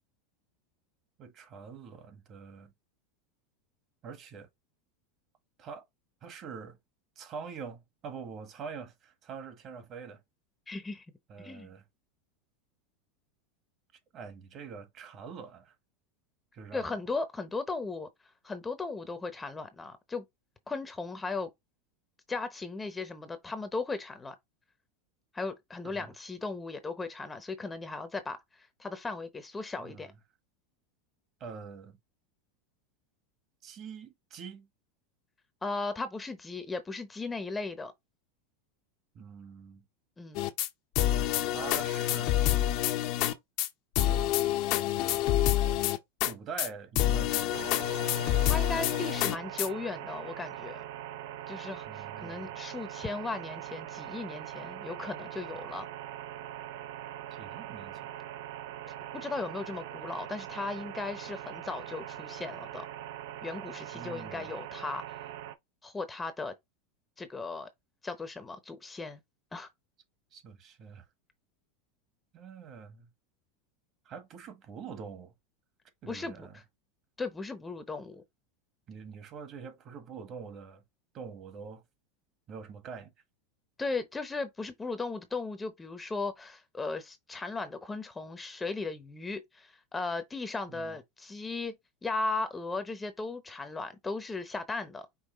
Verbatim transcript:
会产卵的，而且它它是苍蝇啊，不不，苍蝇苍蝇是天上飞的。呃，哎，你这个产卵，这对，让很多很多动物，很多动物都会产卵呢，就昆虫还有家禽那些什么的，它们都会产卵，还有很多两栖动物也都会产卵，所以可能你还要再把它的范围给缩小一点。嗯呃鸡鸡，呃，它不是鸡，也不是鸡那一类的，嗯，嗯，它是古代有的，它应该历史蛮久远的，我感觉，就是可嗯，能数千万年前、几亿年前有可能就有了。几亿年前，不知道有没有这么古老，但是它应该是很早就出现了的，远古时期就应该嗯，有它或它的这个叫做什么祖先。就是，嗯，还不是哺乳动物，这个不是哺，有点，对，不是哺乳动物。你你说的这些不是哺乳动物的动物，我都没有什么概念。对，就是不是哺乳动物的动物，就比如说，呃，产卵的昆虫、水里的鱼，呃，地上嗯，的鸡、鸭、鹅这些都产卵，都是下蛋的。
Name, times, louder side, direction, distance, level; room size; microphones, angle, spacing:
voice 1, 1.2-2.7 4.0-4.5 5.6-5.8 6.2-6.8 7.2-10.2 11.3-11.8 14.1-15.7 16.5-17.0 25.8-26.1 29.8-30.1 31.4-32.0 33.6-34.7 39.1-39.8 41.4-42.6 44.0-44.6 46.2-47.8 51.8-52.6 57.3-58.2 63.9-64.5 70.3-71.0 72.3-73.1 74.0-75.3 76.0-76.6 78.9-80.8 81.1-81.8 82.5-83.1 90.7-91.0, right 6 dB, 40° right, 1.4 m, -45 dB
voice 2, 10.7-11.1 11.4-11.7 16.7-18.1 18.4-20.2 20.7-21.5 22.3-24.4 25.3-30.1 35.6-37.9 40.2-40.4 48.5-50.8 51.5-55.9 59.1-62.9 63.4-65.0 65.8-66.5 67.2-67.7 68.0-69.2 69.5-69.7 76.1-76.5 77.2-78.2 83.8-91.8 92.0-95.1, left 3 dB, 15° left, 0.8 m, -37 dB
sound 1, 40.3-40.7 40.9-43.3 43.6-43.7 43.9-46.3 46.6-46.7 46.9-49.7, left 13 dB, 55° left, 0.7 m, -27 dB
sound 2, 47.5-65.6, right 12 dB, 70° right, 0.6 m, -42 dB
5.5 x 3.0 x 3.0 m
supercardioid pair, 120°, 0 cm